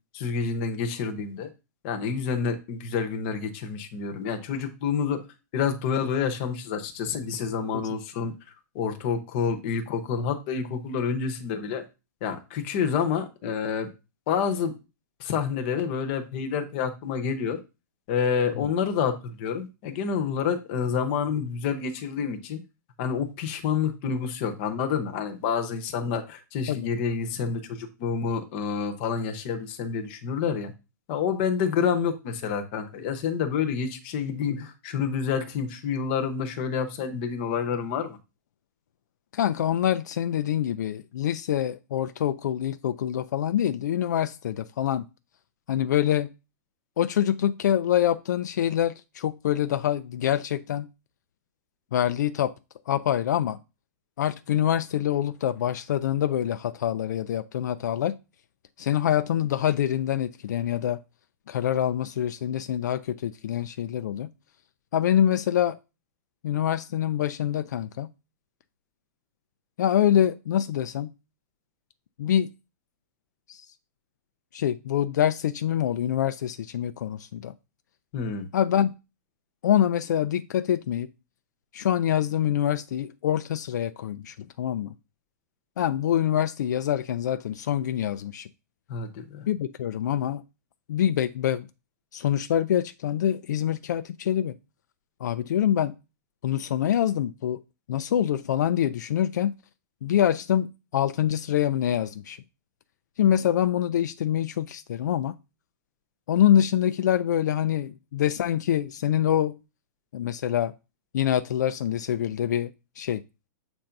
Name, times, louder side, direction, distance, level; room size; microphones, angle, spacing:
voice 1, 0.1-1.5 1.8-5.2 5.5-8.3 8.7-11.8 12.2-13.9 14.3-14.7 15.2-17.6 18.1-22.6 23.0-30.7 31.1-38.2 78.1-78.5 88.9-89.5, left 6 dB, 30° left, 0.9 m, -28 dB
voice 2, 39.3-45.0 45.7-46.3 47.0-50.9 51.9-52.5 52.9-53.6 54.2-58.2 58.8-61.0 61.5-64.3 64.9-65.8 66.4-68.1 69.8-71.1 72.2-72.5 73.5-73.7 74.5-77.5 78.5-78.9 79.6-81.1 81.7-84.9 85.8-88.5 89.5-90.4 90.9-91.7 92.1-94.5 95.2-95.9 96.4-97.6 97.9-99.6 100.0-102.4 103.2-105.4 106.3-109.6 110.1-110.7 111.1-113.2, left 10 dB, 70° left, 0.4 m, -25 dB
7.6 x 2.6 x 5.7 m
hypercardioid pair, 175°, 10 cm